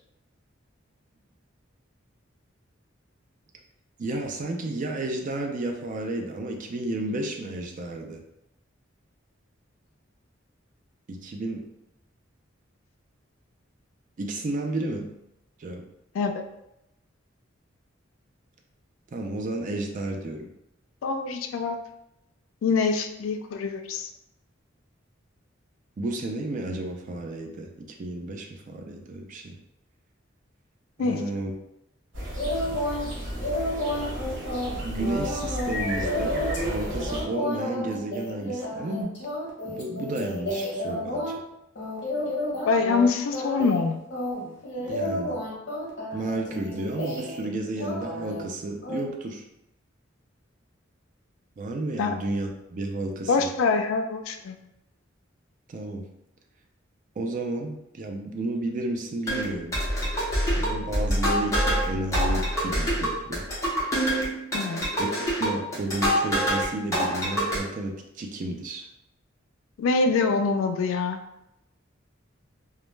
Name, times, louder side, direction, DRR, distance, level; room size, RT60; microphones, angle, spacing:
voice 1, 4.0-8.2 11.1-11.6 14.2-15.1 15.6-15.8 19.1-20.5 26.0-27.7 28.0-29.6 31.0-31.5 34.8-39.1 39.6-41.4 44.8-45.4 46.1-49.5 51.6-53.5 55.7-56.1 57.2-59.8 60.6-63.5 65.0-68.9, right 2 dB, 40° right, 2 dB, 0.4 m, -32 dB
voice 2, 21.0-21.8 22.6-24.1 31.0-31.2 42.7-44.0 52.0-52.1 53.3-54.6 64.5-64.9 69.8-71.2, left 4 dB, 85° left, 6 dB, 0.3 m, -24 dB
sound 1, 32.1-37.2, equal, 85° right, 0.9 m, -33 dB
sound 2, 32.4-33.1 33.4-41.4 41.8-43.1 43.3-43.8 44.1-47.5 47.8-48.4 48.8-49.0, left 1 dB, 60° left, 0.8 m, -31 dB
sound 3, 59.3-66.7 66.9-67.6, equal, 15° left, 0.7 m, -25 dB
2.2 x 2.1 x 3.1 m, 0.84 s
head